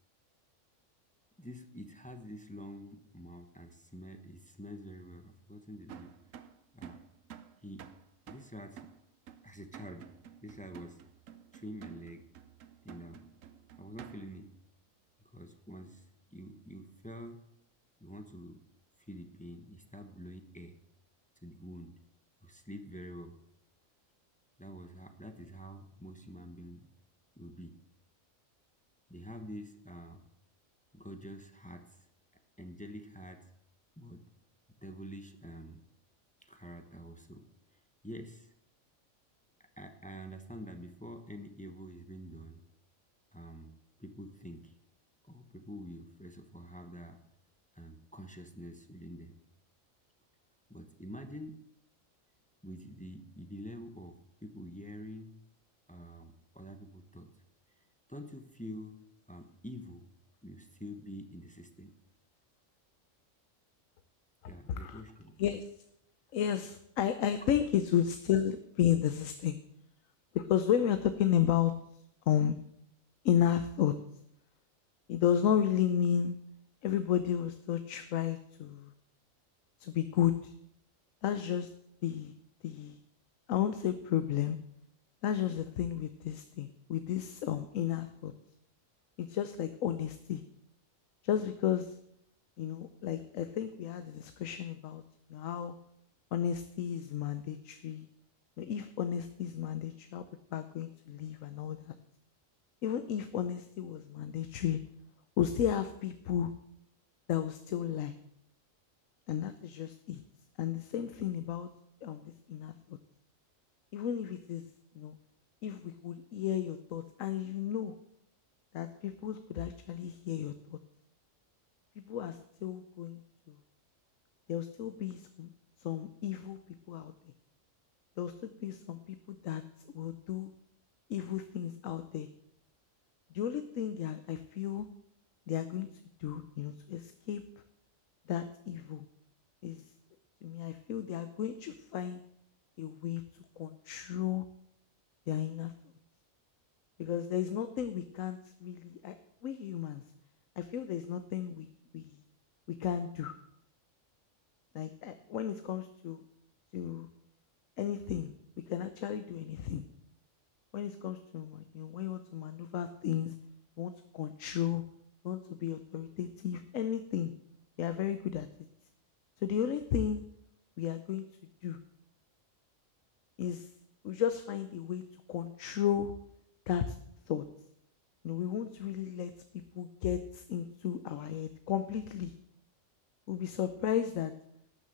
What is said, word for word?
This it has this long mouth and smell. It smells very well. I've forgotten the name. Uh, he this rat as a child. This rat was chewing my leg, and um, I was not feeling it because once you you feel you want to feel the pain, you start blowing air to the wound. You sleep very well. That was how. That is how most human beings will be. They have this uh, gorgeous hearts, angelic hearts, but devilish um, character also. Yes, I, I understand that before any evil is being done, um, people think, or people will first of all have that um, consciousness within them. But imagine with the with the level of people hearing um, other people thought, don't you feel um, evil will still be in the system? Yeah, it's a question. Yes, yes. I, I think it would still be in the system because when we are talking about um inner thoughts, it does not really mean everybody will still try to to be good. That's just the the I won't say problem. That's just the thing with this thing, with this um inner thoughts. It's just like honesty. Just because, you know, like I think we had a discussion about, you know, how honesty is mandatory. You know, if honesty is mandatory, how people are going to live and all that. Even if honesty was mandatory, we'll still have people that will still lie, and that is just it. And the same thing about um, this inner thoughts. Even if it is, you know, if we could hear your thoughts, and you know that people could actually hear your thoughts, people are still going to, there will still be some, some evil people out there. There will still be some people that will do evil things out there. The only thing that I feel they are going to do, you know, to escape that evil is, to me, I feel they are going to find a way to control their inner thoughts. Because there is nothing we can't really, I, we humans, I feel there is nothing we, we, we can't do. Like I, when it comes to, to anything, we can actually do anything. When it comes to, you know, when you want to maneuver things, you want to control, you want to be authoritative, anything, we are very good at it. So the only thing we are going to do is we just find a way to control that thought. You know, we won't really let people get into our head completely. We'll be surprised that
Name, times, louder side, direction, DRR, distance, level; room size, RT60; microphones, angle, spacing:
voice 1, 1.4-6.2 6.7-7.0 7.6-7.9 8.3-8.9 9.4-10.1 10.4-11.0 11.5-12.3 12.8-13.3 13.8-14.5 15.2-17.4 18.0-18.7 19.1-20.8 21.4-22.0 22.4-23.4 24.6-26.9 27.4-27.8 29.1-30.3 30.9-32.0 32.6-33.4 34.0-34.3 34.8-35.9 36.4-37.5 38.0-38.5 39.6-42.7 43.3-44.7 45.2-47.2 47.7-49.4 50.7-51.6 52.6-55.4 55.9-57.3 58.1-59.0 59.3-60.1 60.4-62.0 64.5-65.4 67.5-67.6, equal, 5° left, 6 dB, 0.9 m, -47 dB
sound 1, 5.9-14.5, right 8 dB, 75° right, 1.1 m, -51 dB
voice 2, 66.3-69.6 70.3-71.7 72.3-72.5 73.2-73.9 75.1-76.4 76.8-78.9 79.8-80.5 81.2-81.7 82.0-82.3 82.6-83.0 83.5-84.6 85.2-88.3 89.2-90.4 91.2-92.0 92.6-95.0 95.3-95.7 96.3-98.1 98.6-100.2 100.5-102.0 102.8-104.8 105.4-106.5 107.3-108.1 109.3-110.2 110.6-111.7 112.0-113.0 113.9-114.6 114.9-115.2 115.6-117.9 118.7-120.8 122.1-123.2 123.5-123.6 124.5-125.5 125.8-126.6 126.9-127.3 128.2-129.6 129.9-130.5 131.1-132.3 133.3-134.9 135.5-135.9 136.2-137.4 138.3-139.1 139.6-139.8 140.4-142.2 142.8-143.2 143.6-144.5 145.3-145.7 147.0-149.2 149.4-150.0 150.6-151.7 151.9-152.2 152.7-153.3 154.7-156.2 156.7-157.1 157.8-158.3 158.7-159.9 160.7-163.3 163.8-164.8 165.2-167.3 167.8-168.7 169.4-170.2 170.8-171.3 171.6-171.8 173.4-173.7 174.0-175.0 175.3-176.1 176.7-177.0 177.3-177.4 178.2-179.3 179.7-182.3 183.3-184.3, left 10 dB, 80° left, 10 dB, 1.1 m, -33 dB
12.0 x 6.7 x 7.6 m, 0.73 s
omnidirectional pair, 1.4 m